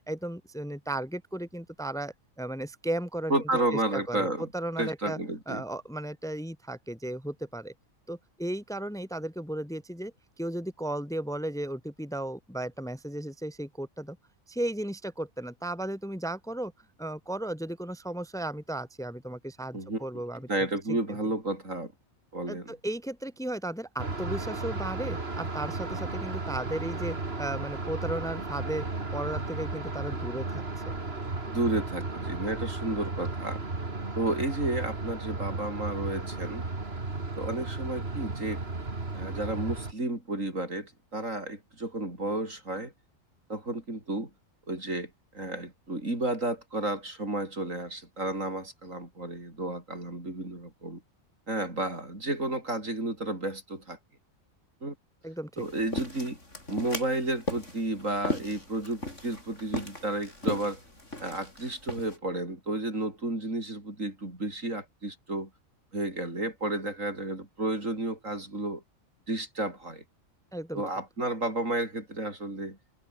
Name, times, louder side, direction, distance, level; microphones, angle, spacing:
voice 1, 0.1-3.3 3.9-4.3 4.5-5.2 5.5-7.7 8.1-14.2 14.5-16.7 17.0-20.5 20.9-21.0 22.5-28.9 29.1-30.9 55.2-55.5 70.5-70.8, right 1 dB, ahead, 1.8 m, -35 dB
voice 2, 3.3-4.5 4.8-5.6 19.7-20.2 20.5-21.9 22.3-22.7 31.5-33.6 34.2-36.6 37.4-38.6 39.1-42.9 43.5-44.3 44.7-51.0 51.5-54.0 54.8-55.0 55.6-56.4 56.7-60.8 61.2-65.5 65.9-68.8 69.3-70.0 70.7-72.8, right 2 dB, 70° right, 7.1 m, -32 dB
sound 1, 24.0-39.9, right 3 dB, 50° right, 3.2 m, -34 dB
sound 2, 55.6-62.2, left 1 dB, 60° left, 8.6 m, -37 dB
omnidirectional pair, 1.4 m